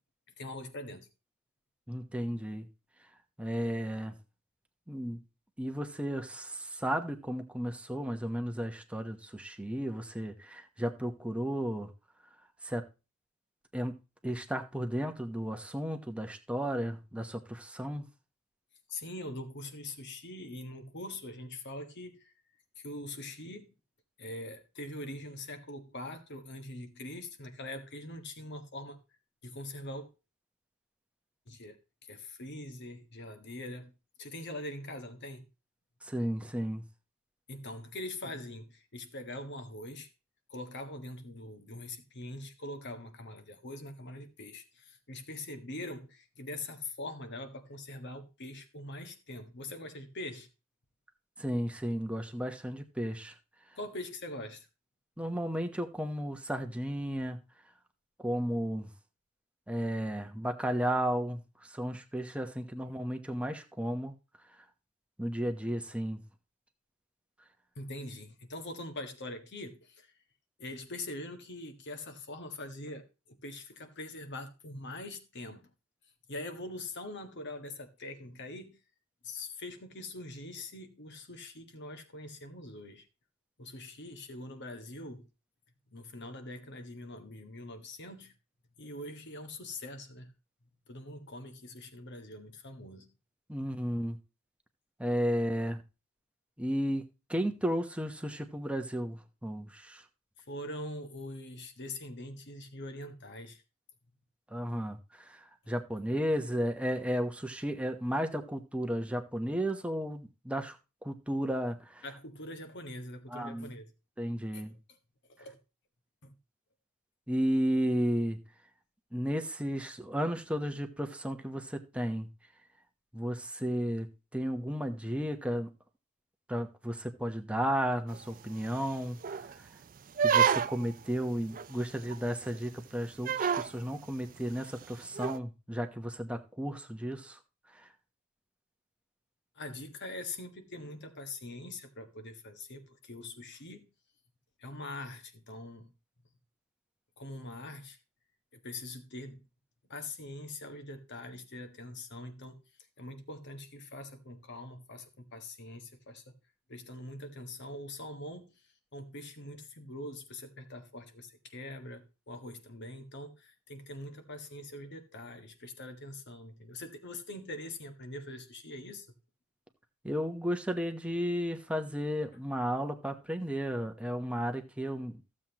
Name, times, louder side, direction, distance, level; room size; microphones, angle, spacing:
voice 1, 0.4-1.1 18.9-22.3 22.8-23.7 24.2-29.0 29.4-30.1 31.5-33.9 34.2-35.4 37.5-40.1 40.5-50.5 53.8-54.7 67.8-70.1 70.6-75.7 76.3-78.8 79.2-83.1 83.6-85.3 85.9-88.3 88.8-90.3 90.9-93.1 100.4-103.6 112.0-113.9 114.5-114.6 115.4-115.6 116.2-116.3 139.5-143.8 144.6-145.9 147.2-148.0 148.5-149.4 149.9-152.6 153.0-156.3 156.7-158.5 158.9-169.1, left 2 dB, 50° left, 1.5 m, -43 dB
voice 2, 1.9-2.7 3.4-4.1 4.9-5.2 5.6-11.9 12.6-12.8 13.7-13.9 14.2-18.0 36.0-36.8 51.4-53.4 55.2-57.4 58.2-58.9 59.7-64.1 65.2-66.2 93.5-94.2 95.0-95.8 96.6-97.0 97.3-100.1 104.5-110.8 111.0-112.0 113.3-113.7 114.2-114.8 117.3-118.4 119.1-122.3 123.1-125.7 126.5-129.7 130.2-137.4 137.7-137.9 170.0-175.2, equal, 5° right, 0.9 m, -33 dB
sound 1, 128.1-128.2 128.6-128.7 129.2-129.5 130.2-130.9 131.5-131.7 132.1-132.2 132.4-132.6 133.2-133.7 135.1-135.4, right 7 dB, 40° right, 0.4 m, -28 dB
15.0 x 7.5 x 2.9 m
head